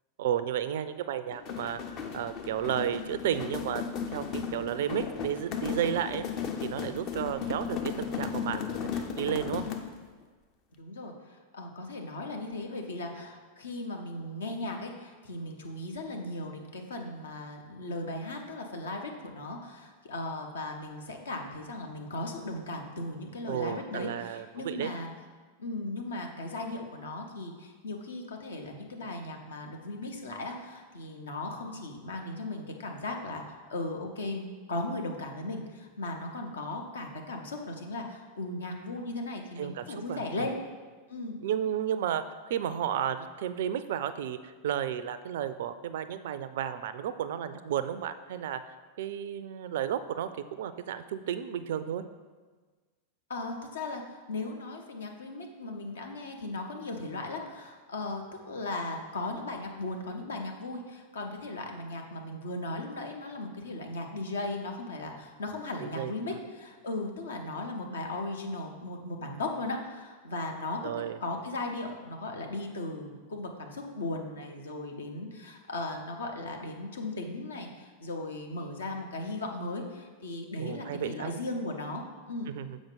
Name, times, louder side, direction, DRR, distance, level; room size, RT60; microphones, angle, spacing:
voice 1, 0.2-1.8 2.1-3.9 4.1-6.2 6.6-9.7 23.5-24.9 39.6-40.5 41.4-42.2 42.5-48.6 49.0-52.0 65.8-66.4 70.8-71.2 80.6-81.3 82.5-82.8, right 10 dB, 55° right, 12 dB, 0.3 m, -33 dB
sound 1, 1.3-10.0, left 7 dB, 40° left, 0.6 m, -35 dB
voice 2, 10.8-25.1 25.6-40.6 41.1-41.4 53.3-70.9 71.2-82.5, left 2 dB, 65° left, 3 dB, 0.9 m, -37 dB
7.1 x 4.9 x 3.9 m, 1.4 s
figure-of-eight pair, 90°, 0 cm